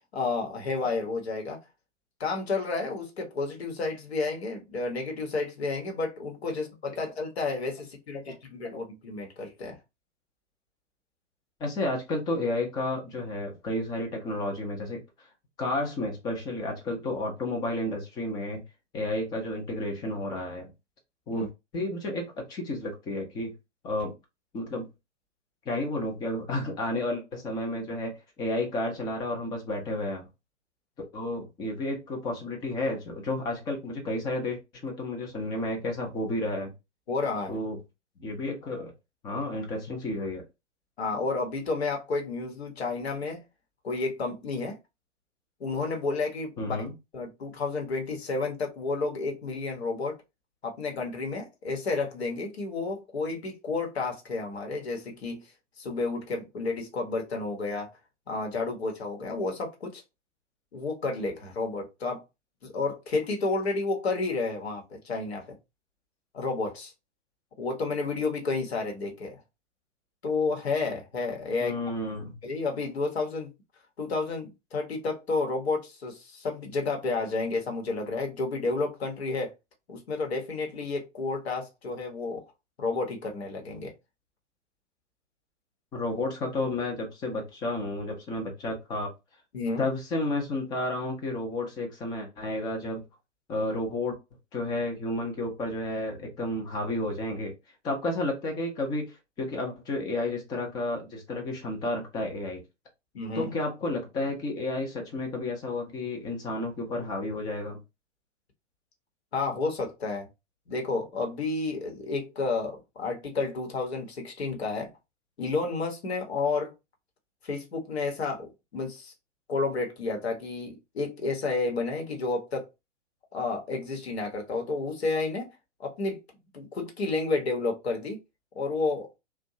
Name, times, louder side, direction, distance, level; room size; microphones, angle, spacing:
voice 1, 0.1-1.6 2.2-9.8 21.3-21.5 37.1-37.6 41.0-43.4 43.8-44.8 45.6-46.8 47.1-50.2 50.6-55.4 55.8-57.9 58.3-60.0 60.7-62.2 62.7-65.4 66.3-66.9 67.6-69.3 70.2-71.8 72.4-73.5 74.0-79.5 79.9-82.4 82.8-83.9 89.5-89.8 103.1-103.5 109.3-110.3 110.7-114.9 115.4-116.7 117.4-119.1 119.5-122.7 123.3-125.5 125.8-126.2 126.5-128.2 128.5-129.1, left 3 dB, 60° left, 1.1 m, -31 dB
voice 2, 11.6-15.0 15.6-18.6 18.9-20.7 21.3-21.5 21.7-23.5 23.8-24.1 24.5-24.9 25.7-30.3 31.1-36.7 37.5-37.8 38.2-38.9 39.2-40.4 46.6-46.9 71.6-72.3 85.9-89.1 89.8-93.0 93.5-94.1 94.5-97.5 97.8-102.6 103.3-107.8, left 2 dB, 10° left, 0.5 m, -31 dB
2.6 x 2.2 x 2.6 m
figure-of-eight pair, 115°, 36 cm